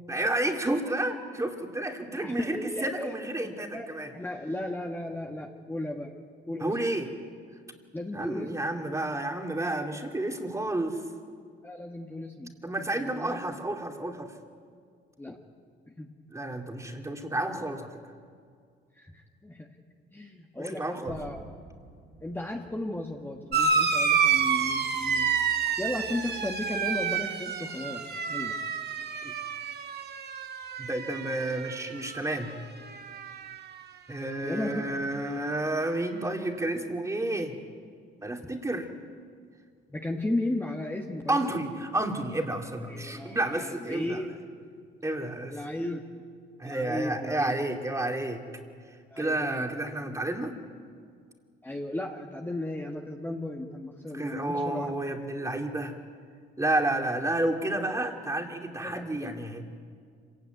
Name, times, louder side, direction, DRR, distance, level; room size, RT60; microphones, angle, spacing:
voice 1, 0.1-4.1 6.6-7.1 8.1-11.0 12.6-14.3 16.3-17.9 20.6-21.2 29.2-29.3 30.8-32.5 34.1-37.5 38.2-38.9 41.3-44.2 45.0-45.5 46.6-48.4 49.2-50.5 54.1-55.9 56.6-59.6, right 1 dB, 15° right, 3 dB, 2.7 m, -30 dB
voice 2, 2.1-3.1 3.4-3.9 4.1-6.1 6.5-6.8 7.9-8.7 11.6-12.6 13.0-13.4 15.2-15.4 16.0-16.1 19.0-19.7 20.1-21.4 22.2-25.3 25.8-28.6 34.4-34.9 39.9-41.4 42.9-44.4 45.5-46.1 46.6-47.5 49.1-49.8 51.6-54.9 58.8-59.3, left 1 dB, 10° left, 1 dB, 1.8 m, -35 dB
sound 1, 21.0-25.0, right 3 dB, 80° right, 4.3 m, -50 dB
sound 2, 23.5-32.5 32.8-33.6 34.7-34.8, right 6 dB, 55° right, 1.7 m, -29 dB
25.5 x 16.5 x 9.3 m, 2.1 s
cardioid pair, 90°, 20 cm